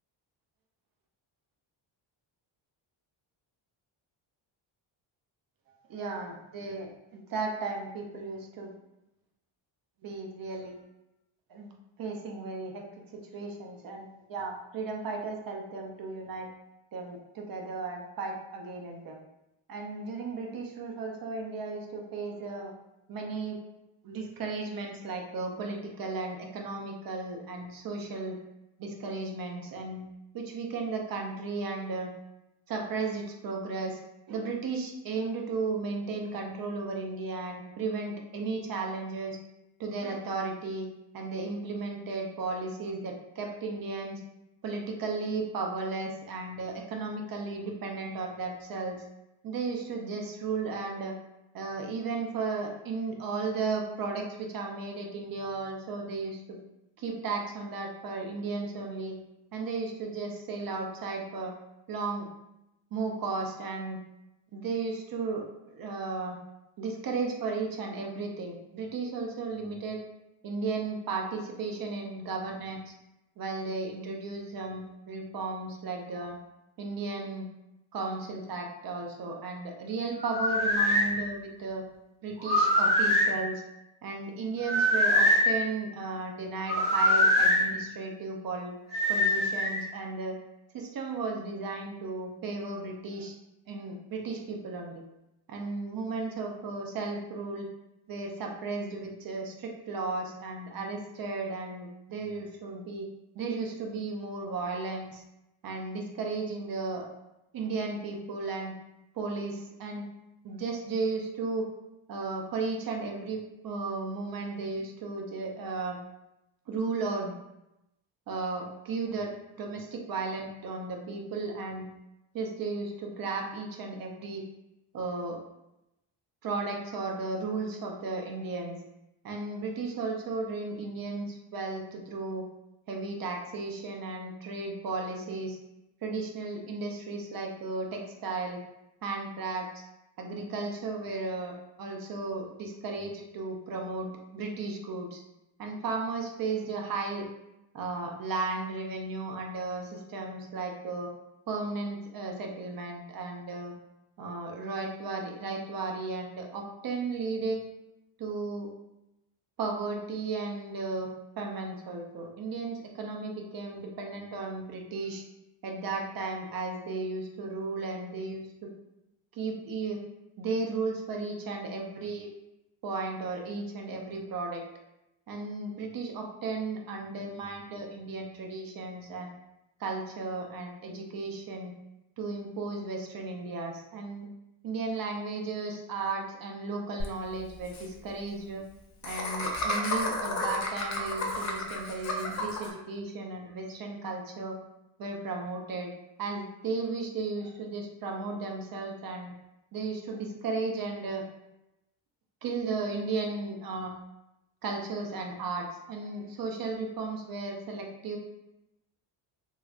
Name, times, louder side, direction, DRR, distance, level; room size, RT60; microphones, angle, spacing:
voice 1, 5.9-8.7 10.0-10.8 11.5-12.8 13.1-16.5 16.9-19.2 19.7-22.7 23.1-23.6 24.0-28.4 28.8-30.0 30.3-32.1 32.7-34.0 34.3-39.4 39.8-40.9 41.1-44.2 44.6-49.0 49.4-51.2 51.5-56.6 57.0-59.2 59.5-61.5 61.9-62.3 62.9-64.0 64.5-66.4 66.8-70.0 70.4-72.9 73.4-76.4 76.8-77.4 77.9-81.8 82.2-83.6 84.0-88.7 89.1-90.4 90.7-93.3 93.7-95.0 95.5-97.7 98.1-103.0 103.3-105.2 105.6-107.1 107.5-108.7 109.1-110.1 110.4-111.7 112.1-116.0 116.7-117.3 118.3-121.8 122.3-124.4 124.9-125.4 126.4-128.8 129.2-132.4 132.9-135.6 136.0-138.6 139.0-139.8 140.2-144.1 144.3-145.2 145.6-147.3 147.7-151.1 151.5-153.7 154.2-157.7 158.2-158.7 159.6-165.2 165.6-168.7 169.3-170.0 170.4-172.3 172.8-174.6 175.3-179.4 179.8-181.7 182.2-184.3 184.6-188.6 189.0-194.6 195.0-195.9 196.2-199.3 199.7-201.2 202.4-203.9 204.6-208.2, right 3 dB, 45° right, 1 dB, 0.6 m, -35 dB
sound 1, 80.2-81.1 82.4-83.3 84.6-85.5 86.7-87.6 88.9-89.8, equal, 15° right, 1.1 m, -23 dB
Laughter, 187.0-187.1 187.4-187.5 187.7-187.8 189.0-192.7, left 1 dB, 40° left, 0.5 m, -32 dB
3.1 x 2.3 x 2.4 m, 0.89 s
cardioid pair, 105°, 47 cm